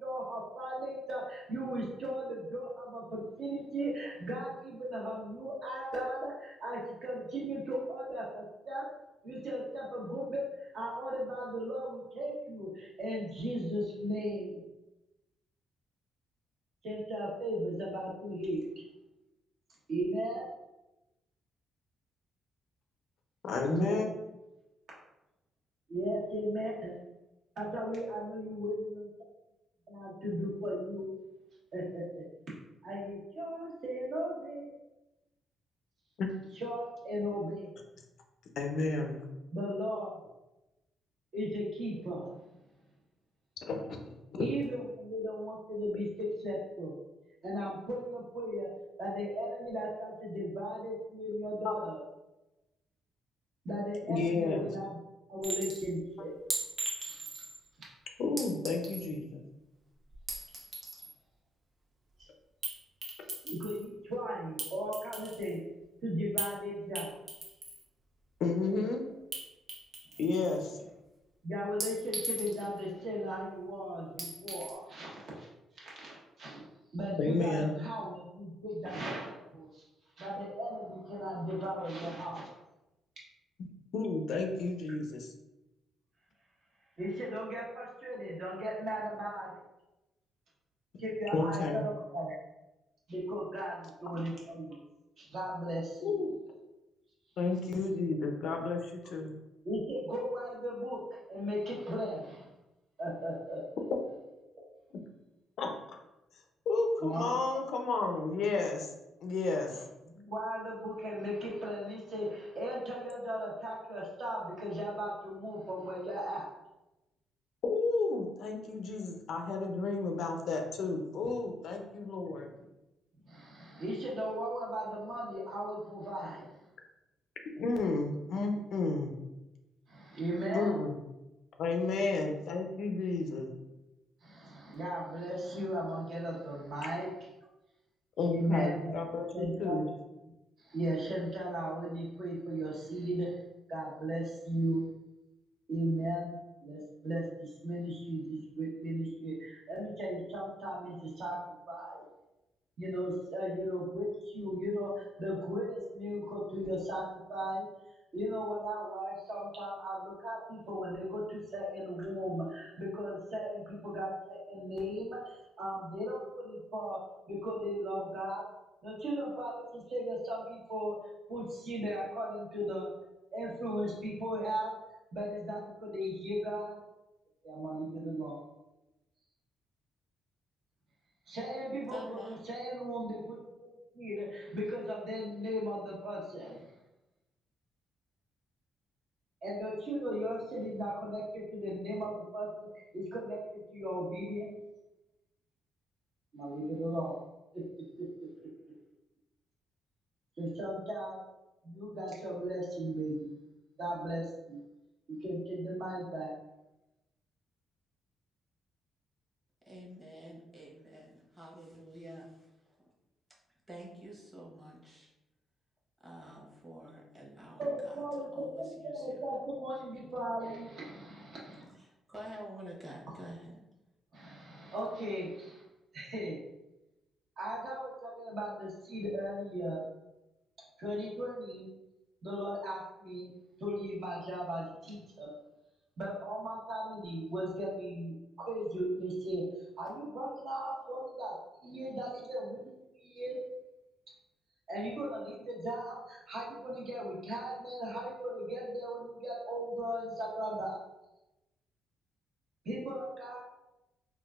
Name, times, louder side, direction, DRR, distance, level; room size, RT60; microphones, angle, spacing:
voice 1, 0.0-8.8 9.2-14.6 16.8-18.6 19.9-20.4 23.6-24.0 25.9-26.9 27.6-29.0 29.9-31.1 31.7-32.3 32.8-34.7 36.5-37.7 39.5-40.1 41.3-42.3 44.4-47.0 47.4-48.7 49.0-52.0 53.6-55.0 55.3-56.3 57.0-57.2 57.8-57.9 62.2-62.3 63.4-65.6 66.0-67.1 71.4-75.5 75.7-76.6 76.9-79.8 80.2-82.5 87.0-89.5 91.0-92.3 93.1-94.7 95.2-96.2 99.6-101.0 101.3-102.5 103.0-103.6 107.0-107.3 109.7-109.8 110.1-116.5 123.3-126.6 129.9-130.8 134.2-137.1 138.3-139.0 139.3-139.8 140.6-143.4 143.7-144.8 145.7-151.4 151.7-152.0 152.8-157.0 157.3-157.7 158.1-167.0 167.3-168.5 168.8-171.0 171.3-172.9 173.3-174.8 175.1-176.8 177.4-178.4 181.3-183.7 183.9-186.6 189.4-192.7 192.9-194.5 196.3-197.2 197.5-198.3 200.4-201.2 201.6-203.3 203.8-204.6 205.1-206.3 217.6-221.7 224.1-225.6 225.9-226.4 227.4-229.8 230.8-231.7 232.2-233.3 233.6-235.3 236.0-239.4 239.8-241.3 241.6-243.4 244.7-250.8 252.6-253.4, equal, 65° right, -5 dB, 1.2 m, -37 dB
voice 2, 23.4-24.1 36.2-36.3 38.6-39.2 43.6-44.1 51.6-51.8 54.1-54.6 58.2-59.4 68.4-69.0 70.2-70.8 77.2-77.7 83.9-85.3 91.3-91.8 96.0-96.3 97.4-99.3 105.6-105.7 106.7-108.9 109.2-109.7 117.6-122.5 127.6-129.1 130.5-130.9 131.6-133.5 138.2-139.8, left 3 dB, 75° left, 4 dB, 0.4 m, -32 dB
Chink clink, 55.4-55.9 56.5-57.6 58.4-59.1 60.1-61.1 62.6-62.8 63.0-63.8 64.6-65.5 66.4-66.5 67.0-67.8 69.3-69.4 69.7-70.6 71.8-72.8 74.2-74.7, right 2 dB, 45° right, 0.8 m, -38 dB
voice 3, 181.9-182.5 209.7-212.8 213.7-215.1 216.0-218.0 218.3-219.2 221.7-223.5, right 1 dB, 15° right, -4 dB, 1.0 m, -49 dB
3.7 x 2.3 x 2.4 m, 0.97 s
cardioid pair, 90°, 0 cm